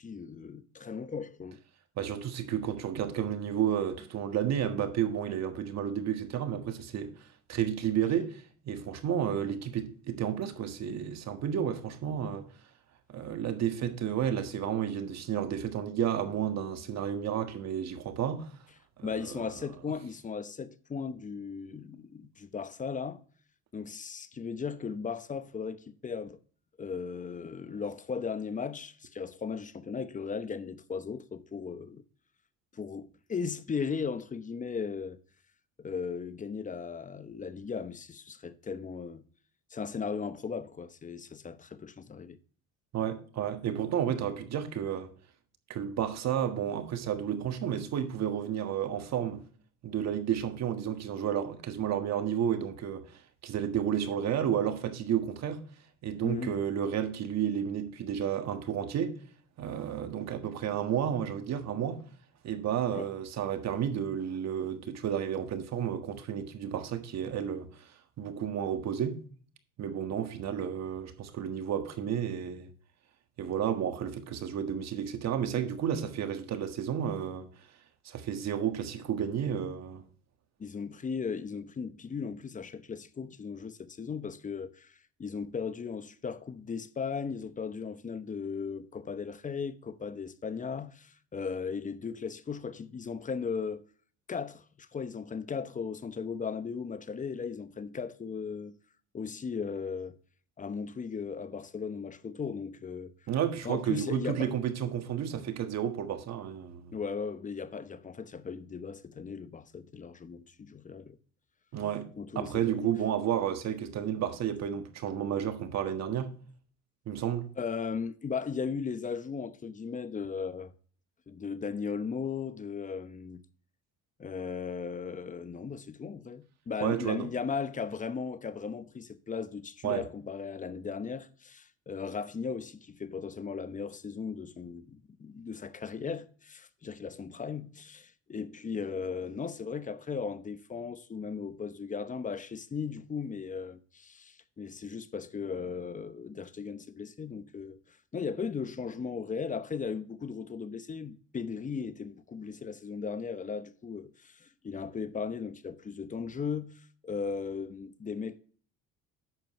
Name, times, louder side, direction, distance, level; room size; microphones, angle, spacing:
voice 1, 0.0-1.6 10.8-11.0 19.0-23.2 23.7-26.4 26.8-32.0 32.7-35.2 35.8-39.2 39.7-42.4 56.2-56.6 62.9-63.1 80.6-93.8 94.3-98.8 99.1-100.2 100.6-103.1 103.6-104.5 106.9-111.2 112.2-112.9 117.6-120.7 121.3-123.4 124.2-156.7 157.0-158.4, left 5 dB, 25° left, 0.8 m, -37 dB
voice 2, 2.0-7.1 7.5-12.5 13.1-18.5 19.0-19.5 42.9-45.1 45.7-49.4 49.8-55.6 56.0-59.2 59.6-62.0 62.4-67.9 68.2-69.2 69.8-72.7 73.4-77.5 78.0-80.0 103.3-106.9 111.7-116.3 117.1-117.5 126.8-127.3 129.8-130.0, right 9 dB, 55° right, 1.6 m, -32 dB
10.5 x 6.9 x 3.1 m
supercardioid pair, 95°, 32 cm